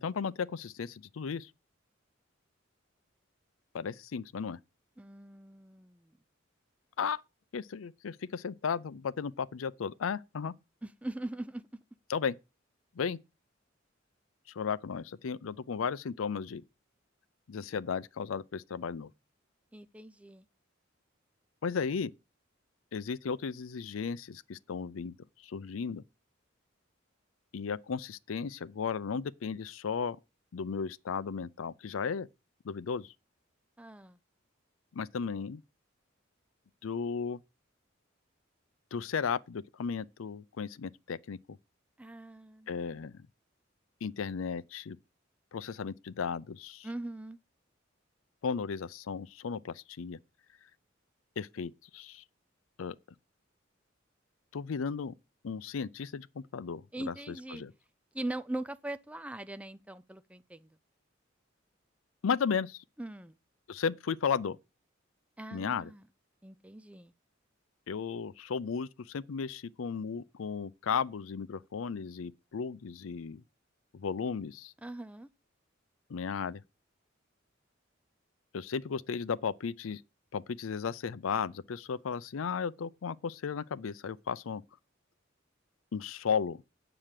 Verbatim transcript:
Então, para manter a consistência de tudo isso, parece simples, mas não é. Hum. Ah, você, você fica sentado, batendo papo o dia todo. Ah, aham. Então, bem, vem chorar com nós. Já, tenho, já tô com vários sintomas de, de ansiedade causada por esse trabalho novo. Entendi. Mas aí, existem outras exigências que estão vindo, surgindo, e a consistência agora não depende só do meu estado mental, que já é duvidoso, Ah, mas também do, do setup, do equipamento, conhecimento técnico, ah, eh, internet, processamento de dados, uhum, sonorização, sonoplastia, efeitos. Hã, tô virando um cientista de computador, graças a esse entendi. projeto. Que não nunca foi a tua área, né, então, pelo que eu entendo. Mais ou menos. Hum, Eu sempre fui falador, minha área. ah, entendi. Eu sou músico, sempre mexi com mu com cabos e microfones e plugs e volumes, Aham, minha área. Eu sempre gostei de dar palpite palpites exacerbados. A pessoa fala assim: "Ah, eu tô com uma coceira na cabeça", aí eu faço um um solo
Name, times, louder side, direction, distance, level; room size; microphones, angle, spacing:
voice 1, 0.0-1.5 3.7-4.6 7.0-7.2 7.5-10.5 12.1-12.4 13.0-13.2 14.5-16.6 17.5-19.1 21.6-22.1 22.9-25.1 25.4-26.0 27.5-30.2 30.5-32.3 32.6-33.1 34.9-35.6 36.8-37.4 38.9-41.6 42.7-43.2 44.0-45.0 45.5-46.9 48.4-50.2 51.4-52.2 52.8-52.9 54.5-55.1 55.4-56.8 57.5-57.7 62.2-62.8 63.7-64.6 65.5-65.9 67.9-73.4 73.9-74.7 76.1-76.6 78.5-80.0 80.3-84.6 85.9-86.6, left 6 dB, 90° left, 0.5 m, -35 dB
voice 2, 5.0-6.2 10.8-11.8 19.7-20.5 33.8-34.2 42.0-43.1 46.8-47.4 56.9-57.6 58.1-60.8 63.0-63.4 65.4-66.1 66.4-67.1 74.8-75.3, right 1 dB, 5° right, 0.5 m, -41 dB
8.6 x 4.9 x 7.5 m
head